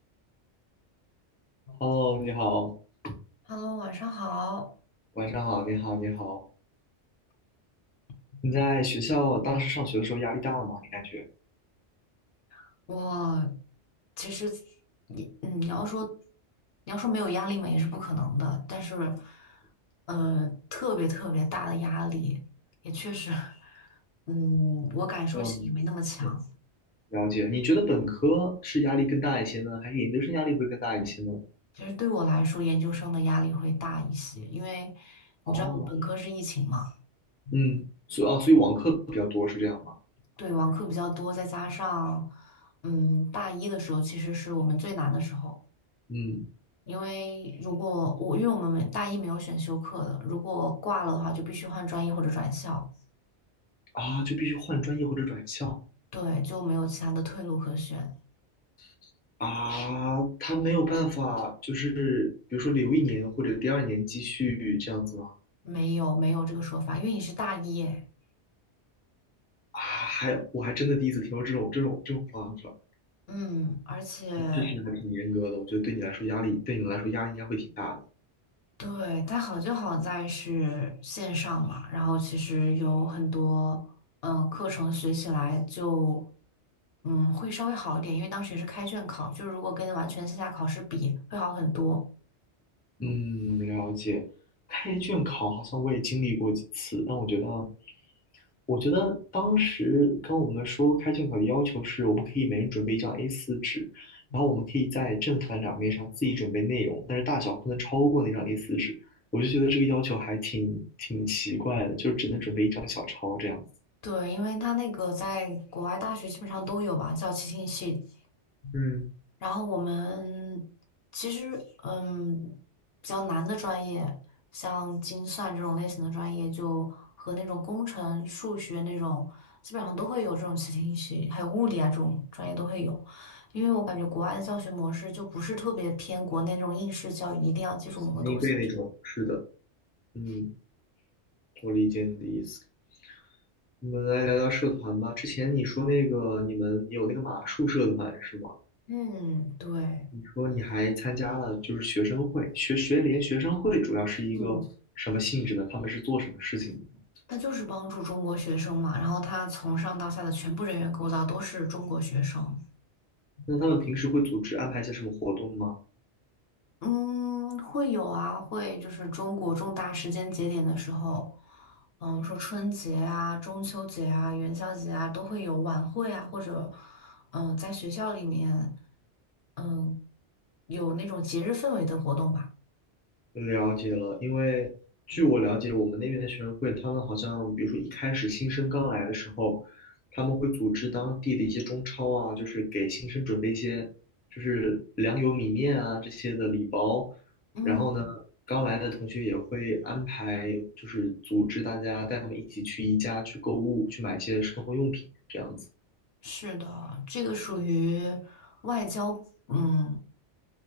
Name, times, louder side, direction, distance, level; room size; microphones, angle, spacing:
voice 1, 1.8-2.7 3.0-3.1 5.2-6.4 8.4-11.2 25.3-25.7 26.2-26.3 27.1-31.4 35.5-35.9 37.5-37.8 38.1-39.9 46.1-46.4 53.9-55.8 58.8-58.9 59.4-65.3 69.7-72.7 74.5-78.0 93.0-94.2 94.7-97.7 98.7-109.0 109.3-113.6 118.7-119.0 138.1-139.4 140.1-140.5 141.6-142.6 143.0-143.2 143.8-148.5 150.1-154.6 155.0-156.8 163.5-165.8 183.3-184.7 185.1-193.9 194.3-197.1 197.6-198.2 198.5-205.6, left 1 dB, 15° left, 0.4 m, -28 dB
voice 2, 3.5-4.7 8.4-8.6 12.5-13.5 14.2-14.6 15.1-16.1 16.9-19.6 20.1-22.4 22.8-23.9 24.3-26.4 31.8-36.9 37.5-37.6 40.4-45.6 46.9-52.9 56.1-58.1 65.6-68.0 73.3-74.7 78.8-83.8 84.2-86.2 87.0-92.0 104.3-104.4 114.0-118.0 118.6-118.8 119.4-120.6 121.1-122.5 123.0-124.2 124.5-138.5 148.9-150.1 154.3-154.6 157.3-162.6 166.8-171.8 172.0-178.7 179.6-180.0 180.7-182.5 197.5-198.1 206.2-210.0, left 2 dB, 65° left, 0.8 m, -30 dB
2.3 x 2.2 x 3.0 m
omnidirectional pair, 1.2 m